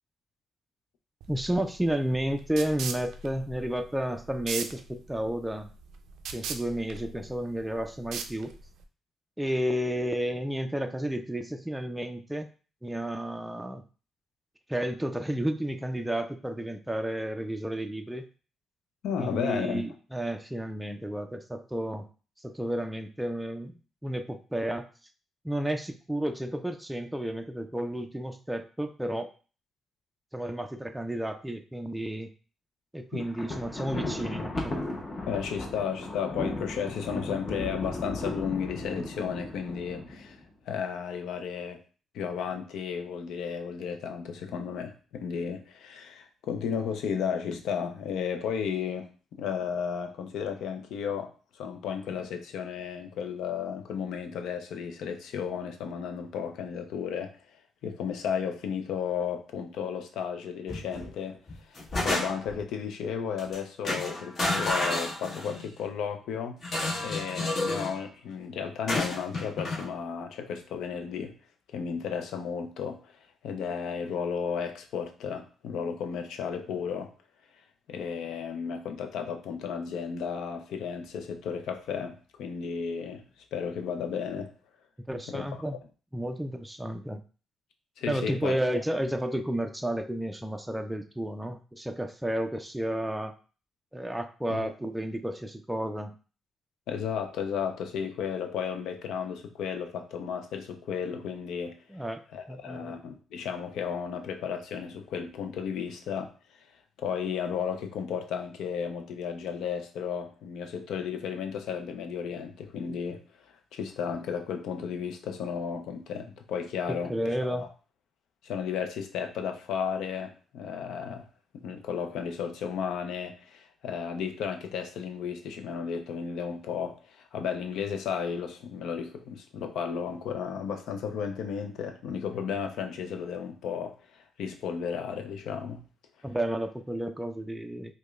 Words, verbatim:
Insomma, finalmente Matt mi è arrivata sta mail che aspettavo da, penso, due mesi, pensavo non mi arrivasse mai più. E niente, la casa editrice finalmente mi ha scelto tra gli ultimi candidati per diventare revisore dei libri. Ah, bene. Quindi, eh, finalmente, guarda, è stato, è stato veramente un- un'epopea. Non è sicuro al cento per cento, ovviamente, perché ho l'ultimo step, però siamo rimasti tre candidati e quindi, e quindi insomma, siamo vicini, ecco. Eh, ci sta, ci sta, poi i processi sono sempre abbastanza lunghi di selezione, quindi eh, arrivare più avanti vuol dire, vuol dire tanto secondo me. Quindi continua così, dai, ci sta. E poi eh, considera che anch'io sono un po' in quella sezione, in quel, in quel momento adesso di selezione, sto mandando un po' candidature, perché come sai ho finito appunto lo stage di recente la banca che ti dicevo e adesso per esempio, ho fatto qualche colloquio e abbiamo- in realtà ne ho un'altra prossima, c'è questo venerdì che mi interessa molto ed è il ruolo export, il ruolo commerciale puro. E mi ha contattato appunto un'azienda a Firenze, settore caffè, quindi spero che vada bene. Perché fa- Interessante, molto interessante. Sì, Beh, ma tu sì, poi poi hai già, hai già fatto il commerciale, quindi insomma sarebbe il tuo, no? Che sia caffè o che sia eh, acqua, tu vendi qualsiasi cosa. esatto, esatto, sì, quello, poi ho un background su quello, ho fatto un master su quello, quindi Eh, eh, eh, eh, diciamo che ho una preparazione su quel punto di vista. Poi è un ruolo che comporta anche molti viaggi all'estero, il mio settore di riferimento sarebbe Medio Oriente, quindi ci sta anche da quel punto di vista, sono contento. Poi ti chiaro, ci credo. sono, ci sono diversi step da fare, eh, il colloquio in risorse umane, eh, addirittura anche test linguistici mi hanno detto, quindi devo un po'. Vabbè, l'inglese sai, lo, s- me lo, ric- lo parlo ancora abbastanza fluentemente, l'unico problema è il francese, lo devo un po' rispolverare, diciamo. Vabbè, ma dopo quelle cose di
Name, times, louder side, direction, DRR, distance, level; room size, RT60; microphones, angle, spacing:
sound 1, 1.2-8.8, right 6 dB, 80° right, 0.3 m, -40 dB
voice 1, 1.3-5.7 6.3-8.5 9.4-12.5 12.8-13.8 14.7-18.2 19.2-22.1 22.4-23.7 24.0-24.9 25.4-29.3 30.3-32.3 32.9-34.8 85.1-85.8 86.1-87.2 88.1-93.3 93.9-96.1 101.9-102.2 102.5-103.0 116.9-117.6 136.2-137.9, right 1 dB, 5° right, 6 dB, 0.3 m, -32 dB
voice 2, 19.0-19.8 33.1-33.2 35.3-40.4 40.7-41.8 42.1-57.4 57.8-61.4 61.7-61.8 62.0-66.6 67.0-71.3 71.7-73.1 73.4-77.1 77.9-83.2 83.5-84.5 85.3-85.5 88.0-88.5 94.5-94.7 96.9-101.8 102.3-106.3 107.0-113.2 113.7-117.1 117.4-117.7 118.4-121.3 121.5-135.8, left 7 dB, 80° left, 6 dB, 0.5 m, -33 dB
Thunder, 33.2-40.4, left 2 dB, 30° left, 0.7 m, -36 dB
sound 2, 60.7-61.1 61.5-62.6 63.4-63.6 63.8-65.7 66.6-68.0 68.9-69.9, left 2 dB, 45° left, 1.2 m, -30 dB
4.8 x 2.1 x 2.3 m, 0.37 s
cardioid pair, 90°, 0 cm